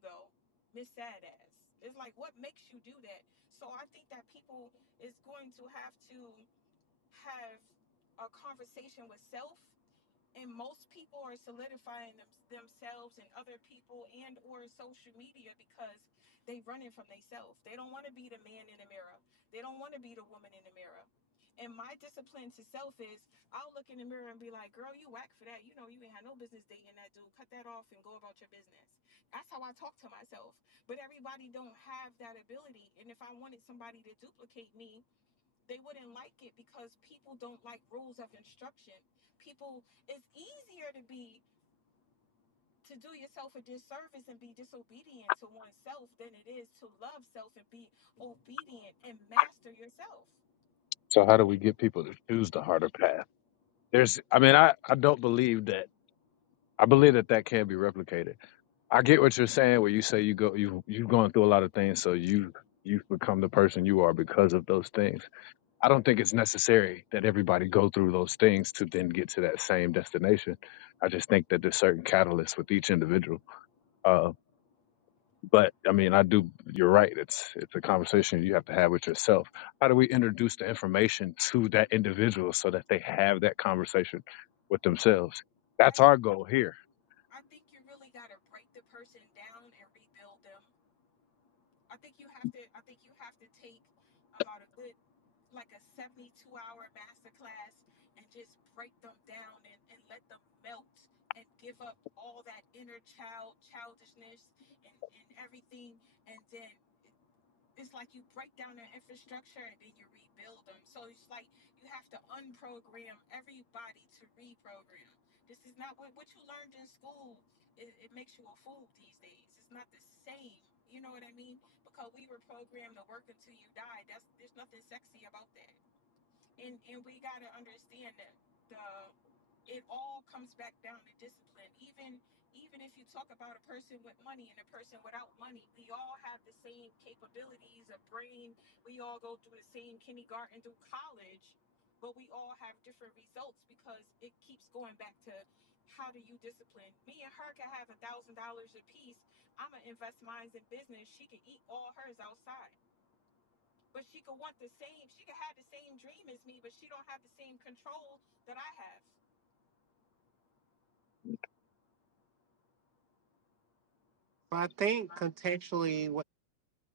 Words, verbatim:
though, Miss Sad Ass. It's like, what makes you do that? So I think that people is going to have to have a conversation with self, and most people are solidifying them, themselves and other people and or social media because they running from themselves. They don't want to be the man in the mirror. They don't want to be the woman in the mirror. And my discipline to self is, I'll look in the mirror and be like, girl, you whack for that. You know, you ain't had no business dating that dude. Cut that off and go about your business. That's how I talk to myself. But everybody don't have that ability. And if I wanted somebody to duplicate me, they wouldn't like it, because people don't like rules of instruction. People, it's easier to be, to do yourself a disservice and be disobedient to oneself than it is to love self and be obedient and master yourself. So how do we get people to choose the harder path? There's, I mean, I, I don't believe that. I believe that that can be replicated. I get what you're saying, where you say you go, you you've gone through a lot of things, so you you've become the person you are because of those things. I don't think it's necessary that everybody go through those things to then get to that same destination. I just think that there's certain catalysts with each individual. Uh, but I mean, I do. You're right. It's it's a conversation you have to have with yourself. How do we introduce the information to that individual so that they have that conversation with themselves? I That's our think goal here. I think you really gotta break the person down and rebuild them. I think you have to I think you have to take about a good, like a seventy-two hour masterclass and just break them down and, and let them melt and give up all that inner child childishness and, and everything, and then it's like you break down their infrastructure and then you rebuild them. So it's like you have to unprogram everybody to reprogram. This is not what, what you learned in school. It, it makes you a fool these days. It's not the same. You know what I mean? Because we were programmed to work until you die. That's there's nothing sexy about that. And and we gotta understand that the it all comes back down to discipline. Even even if you talk about a person with money and a person without money, we all have the same capabilities, a brain. We all go through the same kindergarten through college, but we all have different results because it keeps going back to how do you discipline. Me and her can have a thousand dollars a piece. I'm gonna invest mine in business. She can eat all hers outside. But she could want the same, she could have the same dream as me, but she don't have the same control that I have. I think contextually, what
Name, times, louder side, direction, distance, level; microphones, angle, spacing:
voice 1, 0.0-35.3 35.7-51.1 53.6-54.0 55.9-56.8 57.9-59.0 60.2-61.4 62.9-63.6 65.2-65.9 66.6-66.7 69.0-70.3 70.8-71.2 72.7-74.1 74.7-75.5 77.6-77.9 80.2-80.8 81.2-81.3 82.3-82.9 84.5-84.8 85.7-86.0 86.7-164.5 165.1-165.2, left 4 dB, 60° left, 6.0 m, -53 dB
voice 2, 51.1-53.2 53.9-55.9 56.8-58.3 58.9-62.5 62.9-65.5 65.8-73.6 74.0-74.4 75.5-84.4 84.7-85.4 85.8-86.8 161.3-161.4, left 20 dB, 75° left, 1.8 m, -26 dB
voice 3, 164.5-166.2, right 7 dB, 65° right, 1.0 m, -33 dB
omnidirectional pair, 3.4 m